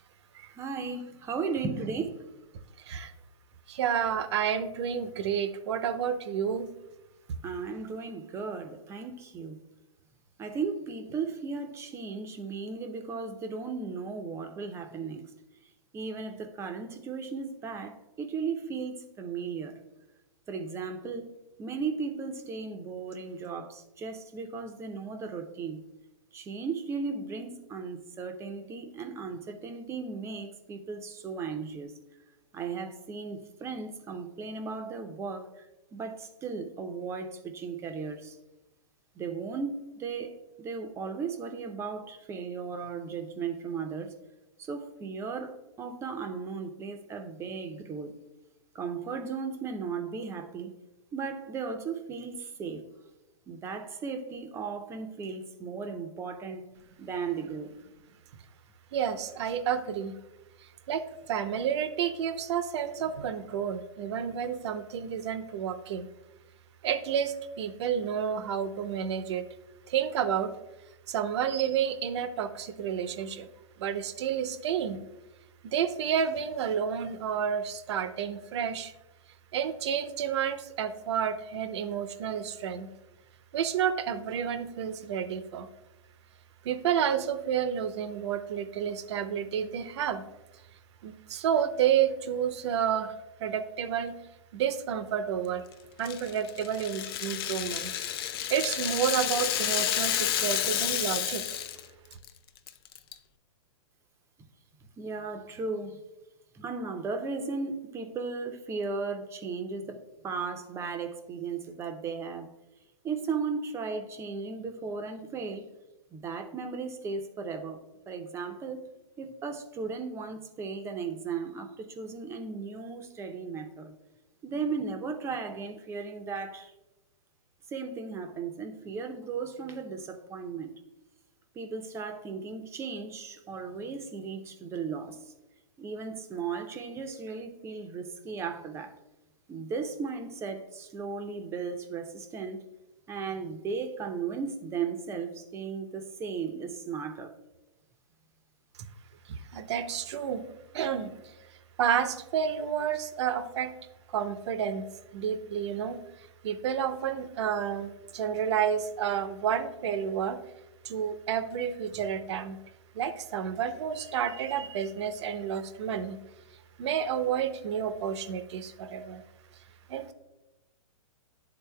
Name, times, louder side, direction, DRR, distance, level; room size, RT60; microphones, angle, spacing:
voice 1, 0.5-2.2 7.4-9.6 10.4-15.3 15.9-19.8 20.5-21.3 21.6-25.8 26.3-31.9 32.5-38.4 39.2-44.1 44.6-48.1 48.7-50.7 51.1-52.9 53.5-56.6 57.0-57.8 105.0-106.0 106.5-112.5 113.0-115.7 116.1-117.8 118.1-118.8 119.2-123.9 124.4-126.7 127.7-130.7 131.5-135.3 135.8-138.9 139.5-142.6 143.1-147.3, right 5 dB, 15° right, 5 dB, 0.6 m, -36 dB
voice 2, 3.7-6.7 58.9-60.1 60.9-66.1 66.8-69.4 69.9-70.5 71.1-73.5 73.8-75.0 75.6-78.9 79.5-82.9 83.5-85.7 86.6-90.2 91.0-93.1 93.4-94.1 94.5-95.6 96.0-97.9 98.5-101.7 149.3-150.4 150.7-151.1 151.8-153.7 154.1-154.8 155.1-156.0 156.4-160.4 160.8-162.6 162.9-166.2 166.8-169.2 169.9-170.1, right 8 dB, 55° right, 10 dB, 0.7 m, -30 dB
Rattle (instrument), 96.0-101.9 102.1-102.3 102.7-103.1, left 10 dB, 45° left, 0.5 m, -30 dB
11.5 x 3.9 x 2.2 m, 1.0 s
hypercardioid pair, 135°, 17 cm